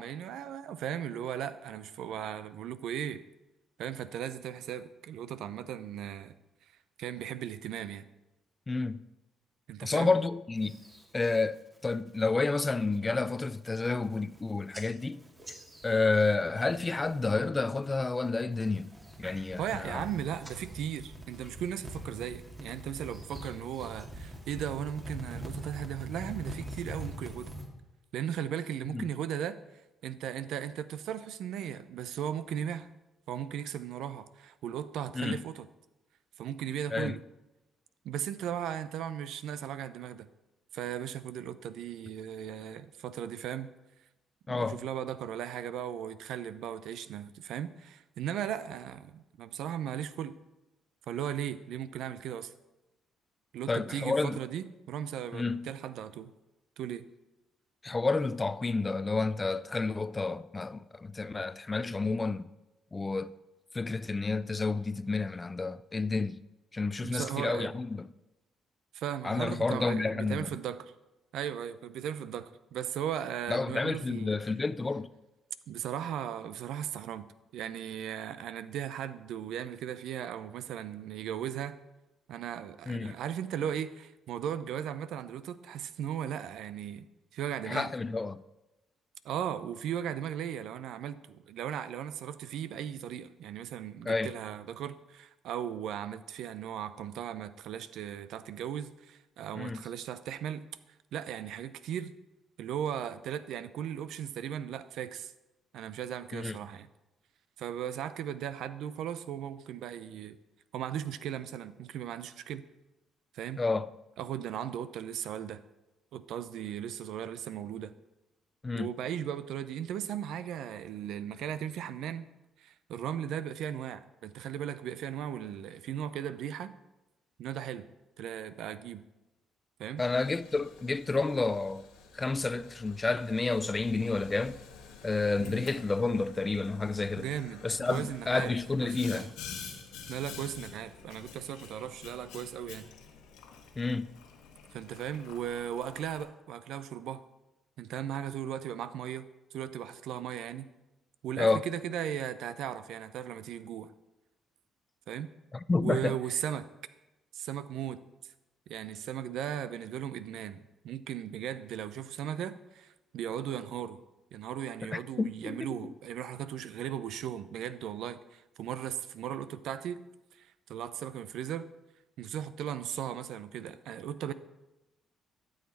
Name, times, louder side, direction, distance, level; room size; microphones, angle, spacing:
voice 1, 0.0-3.2 3.8-6.3 7.0-8.1 9.7-10.1 19.6-27.5 28.1-29.6 30.0-32.9 33.3-35.7 36.4-37.2 38.0-40.3 40.7-43.7 44.5-50.3 51.1-52.5 53.5-56.3 56.8-57.1 67.0-67.7 68.9-70.9 71.3-74.4 75.7-77.2 77.5-81.8 82.3-87.1 87.3-87.9 89.2-100.6 101.1-102.1 102.6-105.3 105.7-106.9 107.6-110.4 110.7-112.6 113.3-113.6 114.2-115.6 116.1-117.9 118.7-122.3 122.6-126.7 127.4-127.9 128.2-129.0 129.8-130.0 135.4-135.6 137.2-138.6 138.8-139.3 140.1-142.9 144.7-147.2 147.8-149.3 149.5-150.7 151.2-153.9 155.1-155.3 155.8-156.7 157.3-158.0 158.7-164.0 164.3-170.0 170.4-171.7 172.2-174.3, right 9 dB, 75° right, 0.5 m, -37 dB
voice 2, 8.7-9.0 9.8-10.8 11.1-15.2 15.8-18.9 19.2-20.0 28.9-29.0 35.1-35.4 36.9-37.1 44.5-44.8 53.7-54.4 55.3-55.7 57.8-62.5 62.9-63.3 63.7-66.4 66.7-68.1 69.2-70.5 73.5-75.1 82.9-83.2 87.7-88.4 94.1-94.3 99.6-99.8 106.3-106.6 113.6-113.9 118.6-118.9 130.0-131.9 132.1-134.6 135.0-137.3 137.6-139.3 143.8-144.1 151.4-151.6 155.5-156.2 164.9-165.6, left 3 dB, 25° left, 0.4 m, -30 dB
sound 1, 10.6-11.4 11.8-12.2 12.6-13.0 13.4-13.5 13.7-14.4 14.7-17.3 17.6-18.1 18.6-27.7, right 1 dB, 25° right, 2.1 m, -44 dB
Boiling, 130.0-146.2, left 6 dB, 85° left, 1.4 m, -49 dB
12.5 x 6.4 x 4.1 m
supercardioid pair, 60°, 0 cm